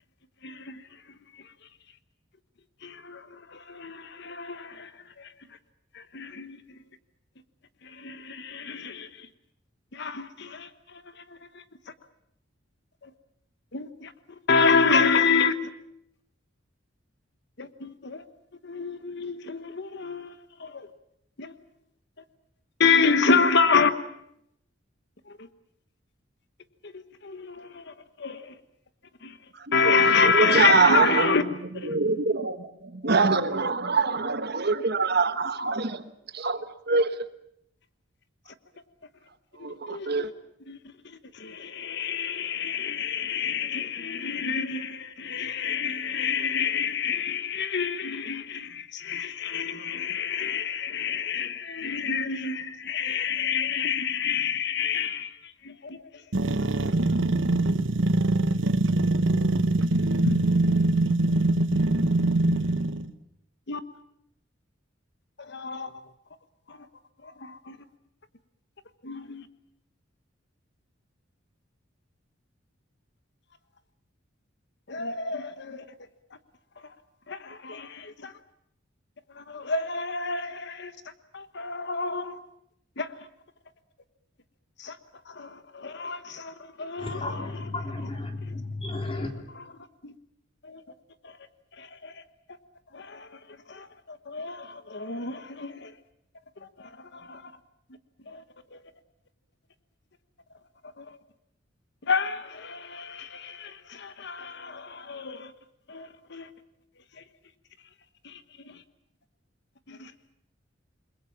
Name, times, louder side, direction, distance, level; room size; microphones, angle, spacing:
voice 1, 0.4-0.8 1.3-1.4 2.8-5.3 5.9-6.6 7.8-9.3 9.9-11.6 13.0-13.1 13.7-14.1 14.5-15.5 17.6-18.2 18.6-20.9 21.4-21.5 22.8-23.9 25.3-25.5 26.8-27.6 28.2-28.5 29.2-29.4 29.7-31.4 31.7-32.0 39.9-40.3 40.7-40.8 41.0-56.2 56.7-56.9 60.2-60.5 63.7-63.8 65.4-65.9 66.7-66.9 67.2-67.8 69.0-69.5 74.9-75.8 77.3-78.3 79.3-80.9 81.3-82.4 83.0-83.1 84.8-85.0 85.3-87.4 90.7-90.8 91.2-91.4 91.8-92.2 92.5-92.6 92.9-93.4 93.7-95.9 96.6-97.5 98.3-98.4 98.7-98.8 101.0-101.2 102.0-105.5 105.9-106.5 107.2-107.3 108.2-108.4 108.7-108.8 109.9-110.1, left 5 dB, 60° left, 1.2 m, -28 dB
voice 2, 29.5-31.4 31.8-36.0 36.3-37.2 39.6-40.3, right 4 dB, 55° right, 1.4 m, -24 dB
sound 1, 56.3-63.1, right 2 dB, 70° right, 1.2 m, -23 dB
voice 3, 87.0-89.3, left 2 dB, 30° left, 3.6 m, -33 dB
29.0 x 21.5 x 7.2 m
head